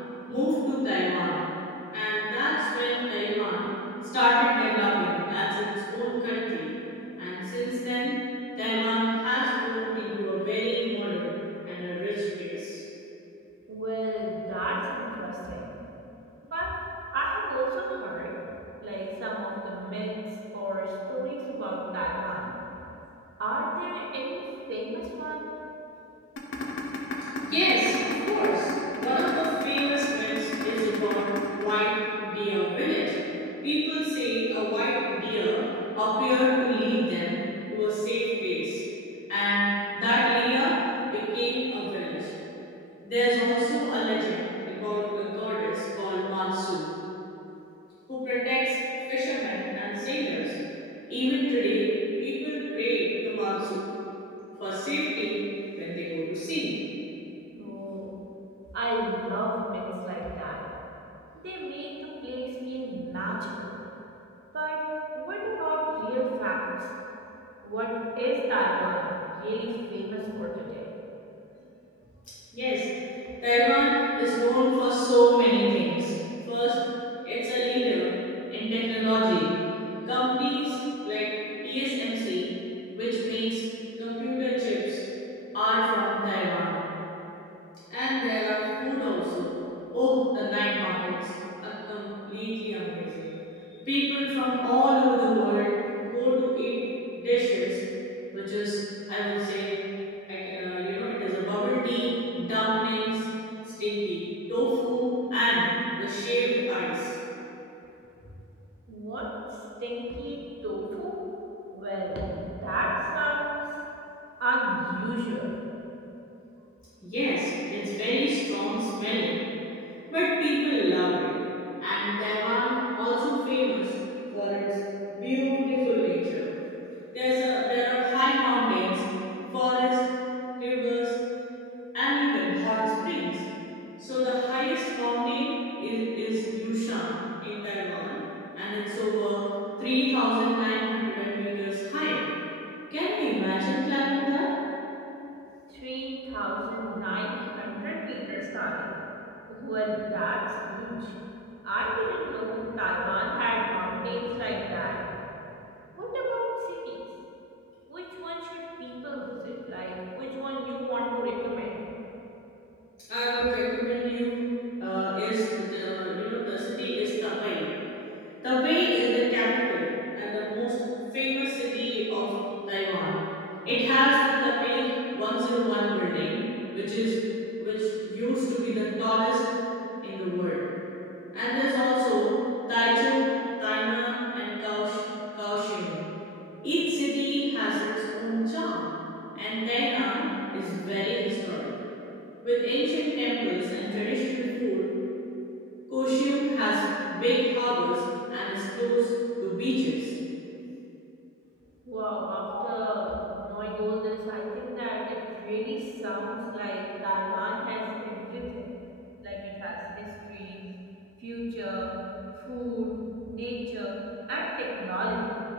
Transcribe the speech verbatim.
moved to Taiwan. And that's when Taiwan started developing as its own country. And since then, Taiwan has grown into a very modern and a rich place. Well, that's interesting. But I have also heard like some of the myths or stories about Taiwan. Are there any famous one? Yes, of course. One of the famous myths is about White Deer Village. People say a white deer appeared to lead them to a safe place, and that area became a village. There's also a legend about a goddess called Mansu who protects fishermen and sailors. Even today, people pray to Mansu for safety when they go to sea. Oh, I love myths like that. They make the place feel magical. But what about real facts? What is Taiwan really famous for today? Yes, Taiwan is known for so many things. First, it's a leader in technology. Companies like T S M C, which makes computer chips, are from Taiwan. And there are food also. Oh, the night markets are completely amazing. People from all over the world go to eat dishes, which is, I would say, I ca- uh, you know, it is a bubble tea, dumplings, stinky tofu, and the shaved ice. What? Stinky tofu? Well, that sounds unusual. Yes, it's very strong smelling, but people love it. And Taiwan also famous for its beautiful nature. There's a there are high mountains, forests, rivers, and even hot springs. So the highest mountain is, is Yushan in Taiwan, and it's over three thousand nine hundred meters high. Can you imagine climbing that? three thousand nine hundred meters high. Well, that's huge. I didn't know Taiwan had mountains like that. What about cities? Which one should people visit? Like, which one you want to recommend? I would recommend you uh, is the you know the city is Tapai. Taipei is the capital and the most famous city of Taiwan. It has the Taipei one oh one building, which is which used to be the tallest in the world. And there's also Taichung, Tainan, and Kaosh- Kaohsiung. Each city has its own charm, and Tainan is very historic. With ancient temples and traditional food, Kaohsiung has big harbors and is close to beaches. Wow, after knowing all this, I think that it really sounds like Taiwan has everything. Like it has history, future, food, nature, and technology.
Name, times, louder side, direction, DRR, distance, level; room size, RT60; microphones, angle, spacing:
voice 1, 0.3-1.4 1.9-3.7 4.1-6.7 7.2-8.2 8.6-11.3 11.6-12.8 27.4-31.9 32.2-33.1 33.6-35.6 36.0-37.4 37.7-38.8 39.3-39.7 39.9-40.8 41.1-42.3 43.0-46.8 48.1-48.8 49.1-50.6 51.1-51.9 52.2-53.8 54.6-55.4 55.8-56.7 72.5-73.2 73.4-76.1 76.5-76.8 77.2-78.1 78.5-79.5 80.1-81.3 81.6-82.4 82.9-83.6 84.0-85.0 85.5-86.8 87.9-89.5 89.9-93.4 93.9-95.7 96.0-96.8 97.1-97.8 98.3-98.8 99.1-99.7 100.3-103.2 103.8-104.2 104.5-105.7 106.0-107.1 117.0-119.4 120.1-121.3 121.8-123.9 124.3-124.8 125.1-126.5 127.1-129.0 129.5-130.0 130.6-131.1 131.9-133.4 134.0-138.2 138.5-139.4 139.8-142.2 142.9-144.5 163.1-164.4 164.8-167.7 168.4-170.8 171.1-172.3 172.7-173.2 173.6-176.4 176.7-177.2 177.6-179.4 180.0-180.6 181.3-182.3 182.7-185.0 185.3-186.0 186.6-188.9 189.3-191.7 192.4-194.8 195.9-198.0 198.3-199.1 199.4-200.1 202.5-202.8, equal, 40° left, -11 dB, 1.1 m, -27 dB
voice 2, 13.7-15.8 16.5-16.7 17.1-18.3 18.8-20.1 20.5-22.5 23.4-24.4 24.7-25.4 57.5-58.1 58.7-60.6 61.3-63.7 64.5-64.8 65.1-66.9 67.6-67.9 68.2-70.9 108.9-109.3 109.8-111.2 111.7-113.6 114.4-115.5 145.7-148.9 149.5-150.4 150.7-151.1 151.6-155.4 155.9-157.0 157.9-161.8 201.9-208.7 209.2-210.6 211.2-211.9 212.4-212.9 213.3-214.0 214.3-215.3, right 1 dB, 55° right, -3 dB, 0.4 m, -31 dB
sound 1, 26.4-32.4, left 2 dB, 65° left, 0.3 m, -32 dB
2.9 x 2.8 x 2.2 m, 3.0 s
head